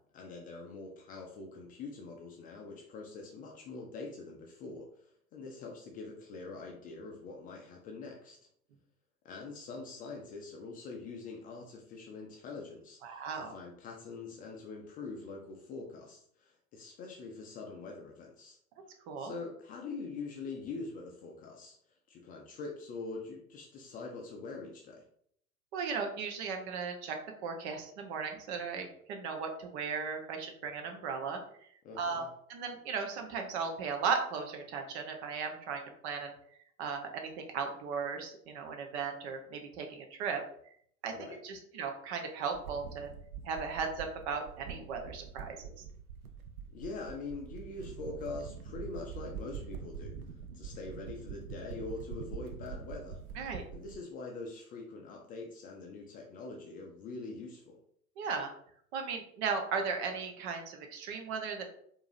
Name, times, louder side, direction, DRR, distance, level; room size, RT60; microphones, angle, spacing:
voice 1, 0.1-8.4 9.2-18.6 19.2-21.8 22.1-25.0 31.8-32.3 41.1-41.4 46.7-50.2 50.5-53.2 53.7-57.8, left 3 dB, 20° left, 0 dB, 0.4 m, -44 dB
voice 2, 13.0-13.5 19.1-19.3 25.7-31.7 32.0-40.4 41.0-43.1 43.4-45.7 53.4-53.6 58.2-58.5 58.9-61.7, right 5 dB, 50° right, 4 dB, 0.8 m, -37 dB
sound 1, 42.5-54.0, right 6 dB, 75° right, 0.6 m, -45 dB
4.7 x 2.7 x 2.5 m, 0.65 s
figure-of-eight pair, 90°, 43 cm